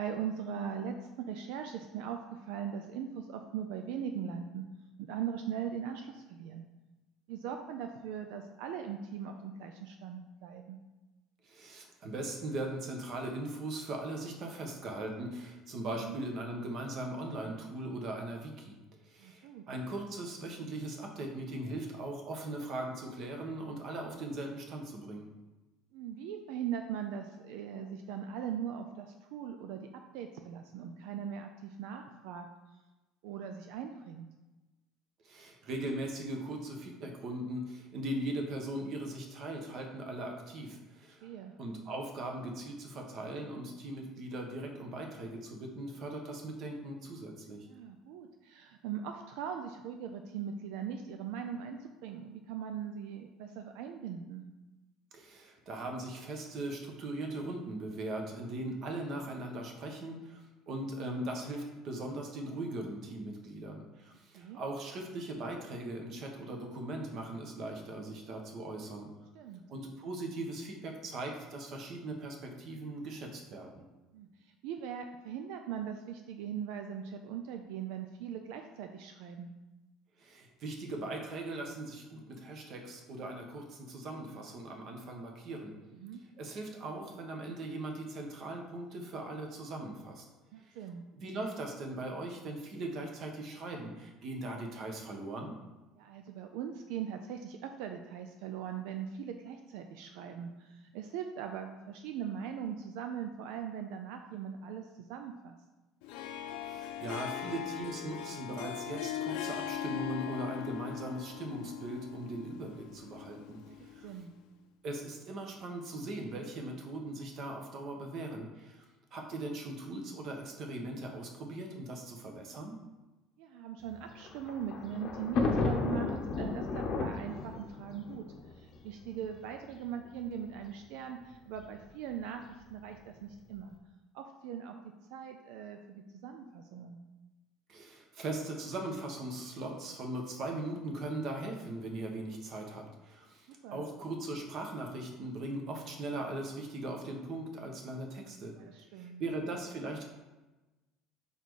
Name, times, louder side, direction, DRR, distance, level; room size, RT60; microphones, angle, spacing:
voice 1, 0.0-4.6 5.0-6.6 7.3-10.8 16.0-16.2 19.2-19.6 25.9-32.5 33.2-34.3 41.2-41.5 47.7-54.5 64.3-64.6 69.3-69.6 74.1-79.5 86.0-86.2 90.5-91.0 96.0-105.6 113.8-114.3 123.4-128.3 128.6-133.8 134.1-137.0 143.6-143.8 148.6-149.2, right 8 dB, 80° right, 6 dB, 0.4 m, -40 dB
voice 2, 11.4-18.8 19.0-25.3 35.2-41.3 41.6-47.7 55.1-69.1 69.7-73.9 80.2-85.7 86.4-90.2 90.6-90.8 91.1-95.5 106.6-114.1 114.8-118.8 119.1-122.8 137.7-148.5 148.9-150.0, right 1 dB, 40° right, 2 dB, 1.0 m, -39 dB
Harp, 106.0-114.3, left 10 dB, 85° left, 0.6 m, -40 dB
Thunder, 123.9-129.2 130.1-130.2 130.4-130.5 131.6-131.9, left 3 dB, 40° left, 0.8 m, -34 dB
5.2 x 4.2 x 4.7 m, 1.1 s
cardioid pair, 160°, 0 cm